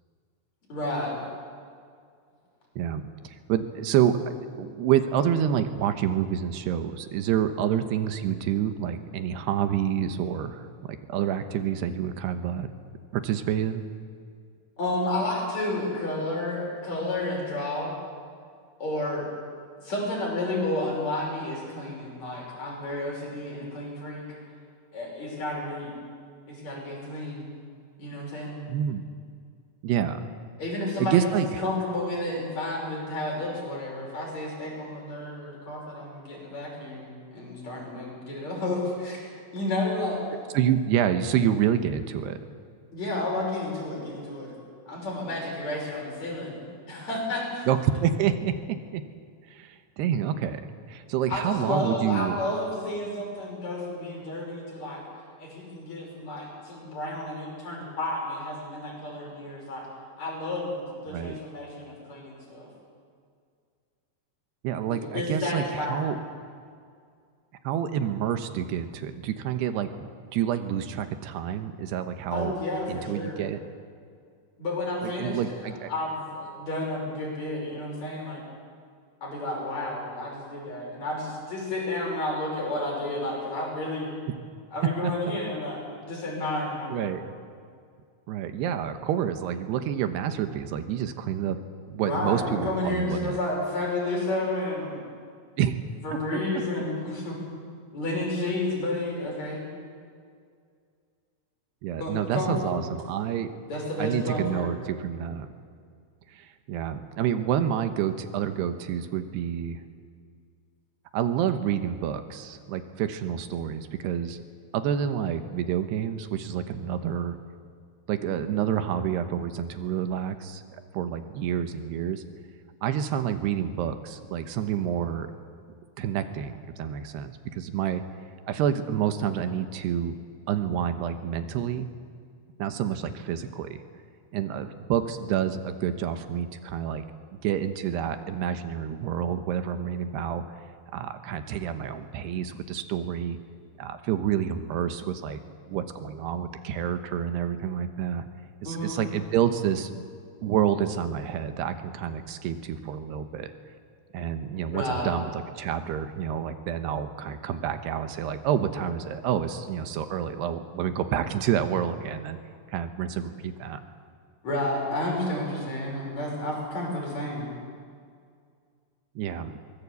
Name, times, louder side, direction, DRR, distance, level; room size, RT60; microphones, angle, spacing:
voice 1, 0.7-1.2 14.8-17.9 18.8-19.3 19.8-24.2 24.9-25.9 26.5-27.5 28.0-28.6 30.6-31.3 31.6-39.2 39.5-40.2 42.9-44.5 44.9-46.6 46.9-47.7 51.3-55.0 55.4-59.8 60.2-62.7 64.9-66.1 72.3-73.4 74.6-75.4 75.9-78.4 79.2-84.1 84.7-87.1 92.0-95.0 96.0-97.4 97.9-99.6 102.0-102.9 103.7-104.7 148.6-149.0 154.7-155.1 164.4-167.5, left 1 dB, 40° left, -2 dB, 6.9 m, -31 dB
voice 2, 2.8-12.7 13.1-13.8 28.7-29.0 29.8-30.3 31.0-31.5 40.5-42.4 47.7-49.0 49.5-50.6 50.9-52.4 61.1-61.4 64.6-66.2 67.6-72.6 72.9-73.6 75.0-75.9 85.0-85.1 86.9-87.3 88.3-91.6 91.9-93.4 95.6-95.8 101.8-103.5 104.0-105.5 106.3-109.8 111.1-114.4 114.7-117.4 118.1-120.6 120.9-122.2 122.8-125.3 126.0-128.0 128.5-130.1 130.5-131.9 132.6-133.8 134.3-137.0 137.4-140.4 140.9-143.4 143.8-145.4 145.7-148.2 148.6-150.0 150.4-153.5 154.1-162.4 162.7-163.8 169.2-169.6, right 9 dB, 80° right, 9 dB, 3.1 m, -28 dB
23.5 x 19.5 x 8.2 m, 2.2 s
omnidirectional pair, 4.7 m